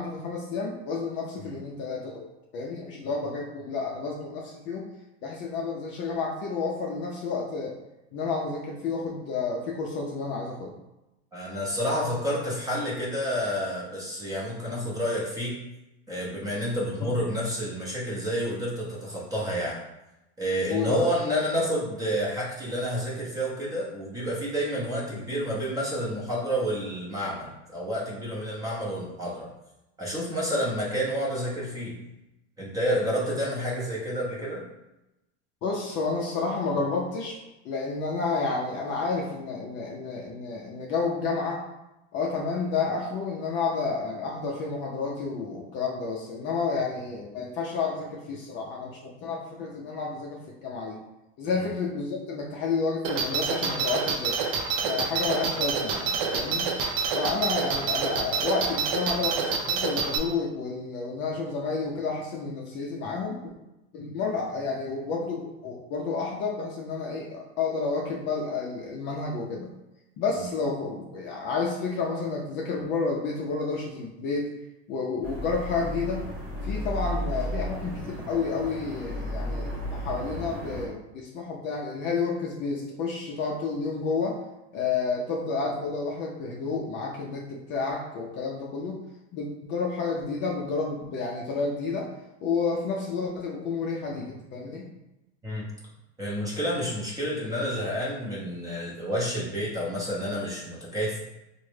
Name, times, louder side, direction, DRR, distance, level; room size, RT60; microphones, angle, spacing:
voice 1, 0.0-4.9 5.2-7.7 8.1-10.7 17.0-17.1 20.7-21.2 35.6-37.4 37.6-41.6 42.1-51.0 51.4-54.4 54.8-56.7 57.1-63.5 63.9-69.7 70.2-74.5 74.9-76.3 76.6-84.4 84.7-89.0 89.3-92.1 92.4-94.9, left 4 dB, 35° left, -2 dB, 0.4 m, -30 dB
voice 2, 11.3-15.6 16.1-19.8 20.4-29.5 30.0-32.0 32.6-34.6 51.5-51.8 70.3-70.5 95.4-95.7 96.2-101.2, equal, 10° right, -5 dB, 0.6 m, -29 dB
sound 1, 53.0-60.2, right 5 dB, 60° right, 0.6 m, -27 dB
sound 2, 75.2-80.9, equal, 25° right, 1.0 m, -34 dB
3.5 x 2.1 x 3.2 m, 0.94 s
supercardioid pair, 140°, 34 cm